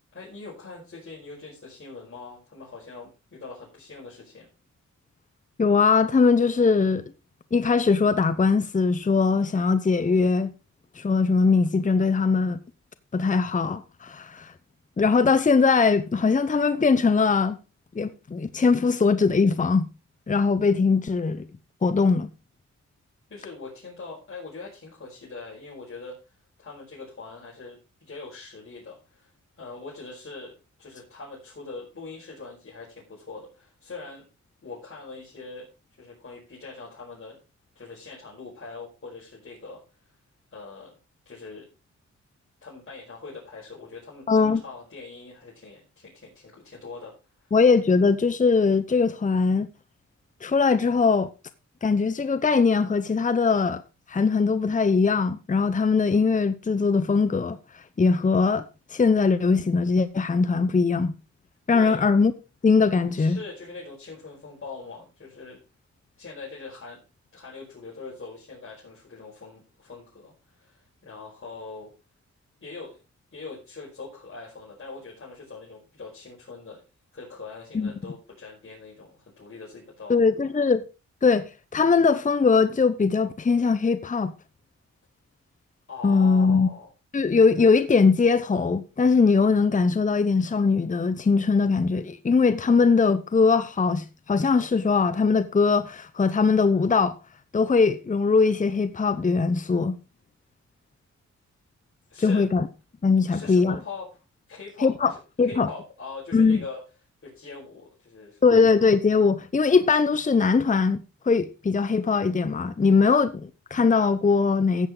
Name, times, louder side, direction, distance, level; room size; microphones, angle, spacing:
voice 1, 0.1-4.5 23.3-30.5 30.8-34.2 34.6-35.7 36.0-37.4 37.8-40.2 40.5-41.0 41.3-41.7 42.6-47.5 61.7-62.0 63.1-65.6 66.2-67.0 67.3-71.9 72.6-73.0 73.3-76.8 77.1-80.3 85.9-86.9 102.1-102.5 103.3-104.1 104.5-106.8 107.2-108.6, left 4 dB, 45° left, 5.4 m, -42 dB
voice 2, 5.6-7.0 7.5-10.5 11.0-12.6 13.1-14.5 15.0-17.6 17.9-19.9 20.3-21.5 21.8-22.3 44.3-44.6 47.5-49.7 50.4-51.3 51.8-53.8 54.1-57.6 58.0-58.7 58.9-61.1 61.7-62.3 62.6-63.4 77.7-77.9 80.1-80.8 81.2-84.3 86.0-86.7 87.1-97.2 97.5-100.0 102.2-102.7 103.0-103.8 104.8-105.1 105.4-105.7 106.3-106.6 108.4-114.9, left 4 dB, 25° left, 0.8 m, -21 dB
14.5 x 7.6 x 3.9 m
cardioid pair, 90°, 29 cm